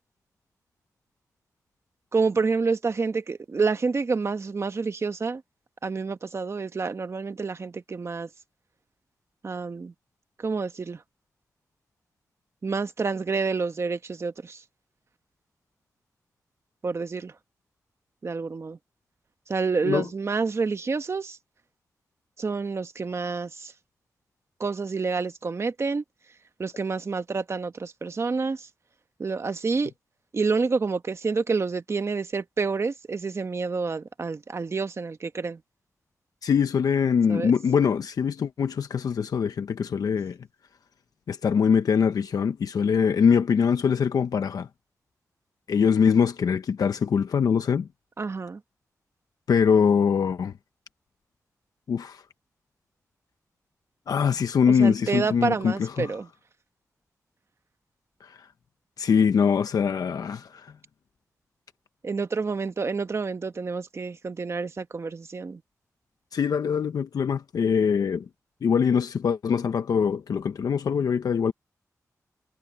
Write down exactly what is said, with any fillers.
Como por ejemplo, esta gente que la gente que más más religiosa, a mí me ha pasado, es la normalmente la gente que más, am, ¿cómo decirlo? Más transgrede los derechos de otros, por decirlo de algún modo. O sea, l- los No, más religiosos son los que más cosas ilegales cometen, los que más maltratan a otras personas, lo- así, y lo único como que siento que los detiene de ser peores es ese miedo a- al al Dios en el que creen, sí, suelen, mu- ¿sabes? bueno, sí he visto muchos casos de eso, de gente que suele estar muy metida en la religión y suele, en mi opinión, suele ser como para ellos mismos querer quitarse culpa, no lo sé, Ajá. pero, uff, ah, sí es O sea, un, sí es te un da tema muy para más, complejo. pero Sí, no, o sea, en otro momento, en otro momento tenemos que continuar esta conversación. sí, dale, dale, no hay problema. Eh, igual y no sé si puedas más al rato que lo continuemos o algo, yo ahorita igual.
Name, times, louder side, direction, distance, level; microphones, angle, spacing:
voice 1, 2.1-5.4 5.8-8.3 9.4-9.9 10.4-11.0 12.6-14.6 16.8-17.3 18.2-18.8 19.5-21.4 22.4-23.7 24.6-26.0 26.6-28.7 29.2-29.9 30.3-35.6 37.3-37.5 48.2-48.6 54.7-56.3 62.0-65.6, right 4 dB, 45° right, 1.1 m, -28 dB
voice 2, 36.4-40.4 41.3-44.7 45.7-47.9 49.5-50.5 51.9-52.2 54.1-56.1 58.2-58.5 59.0-60.7 66.3-68.2 68.6-71.5, left 6 dB, 80° left, 0.8 m, -23 dB
cardioid pair, 75°, 6 cm